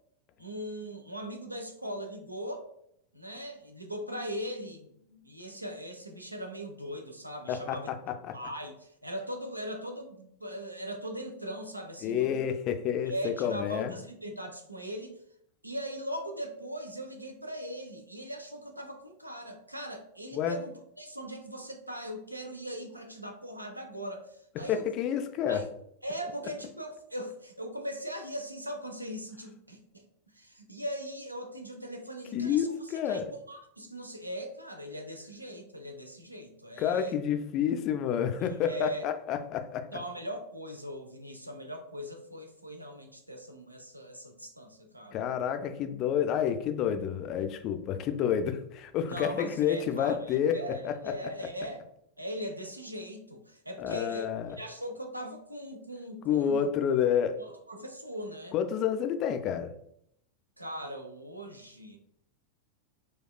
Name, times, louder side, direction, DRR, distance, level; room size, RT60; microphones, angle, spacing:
voice 1, 0.4-2.7 3.1-7.9 8.3-12.4 13.1-15.2 15.6-24.9 25.5-25.6 26.0-30.1 30.3-37.2 38.6-39.0 39.9-45.2 49.1-51.8 52.2-54.3 54.6-56.7 57.4-58.5 60.6-62.0, equal, 85° right, 5 dB, 0.5 m, -40 dB
voice 2, 7.5-8.4 12.0-13.9 20.3-20.6 24.7-25.7 32.3-33.3 36.8-40.0 45.1-51.1 53.8-54.6 56.2-57.4 58.5-59.7, left 8 dB, 35° left, 8 dB, 0.3 m, -29 dB
4.2 x 2.3 x 2.2 m, 0.72 s
figure-of-eight pair, 90°, 0 cm